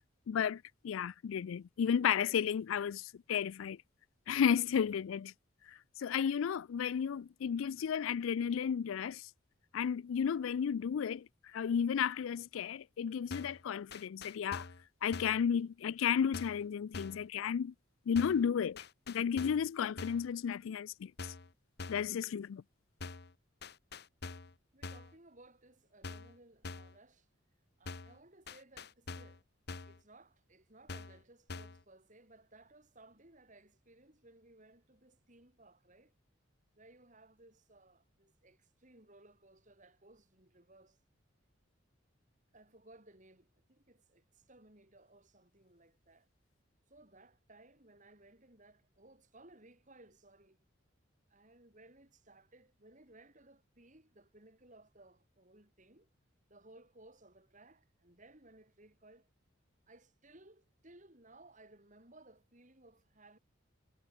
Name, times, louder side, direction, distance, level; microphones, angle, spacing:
voice 1, 0.3-3.8 4.3-5.3 5.7-9.3 9.7-14.7 15.0-17.7 18.1-21.1 21.9-22.6, left 7 dB, 90° left, 0.4 m, -33 dB
sound 1, 13.3-13.6 13.9-14.8 15.1-15.4 16.3-16.7 16.9-17.3 18.2-18.5 18.8-19.7 20.0-20.3 21.2-21.5 21.8-22.1 23.0-23.3 23.6-24.5 24.8-25.1 26.0-26.4 26.6-27.0 27.9-28.2 28.5-29.4 29.7-30.0 30.9-31.2 31.5-31.8, left 3 dB, 55° left, 1.2 m, -45 dB
voice 2, 24.7-27.3 27.8-29.4 29.8-36.1 36.7-41.0 42.5-46.3 46.9-50.6 51.3-56.1 56.5-59.3 59.9-63.4, right 2 dB, 40° right, 5.8 m, -61 dB
head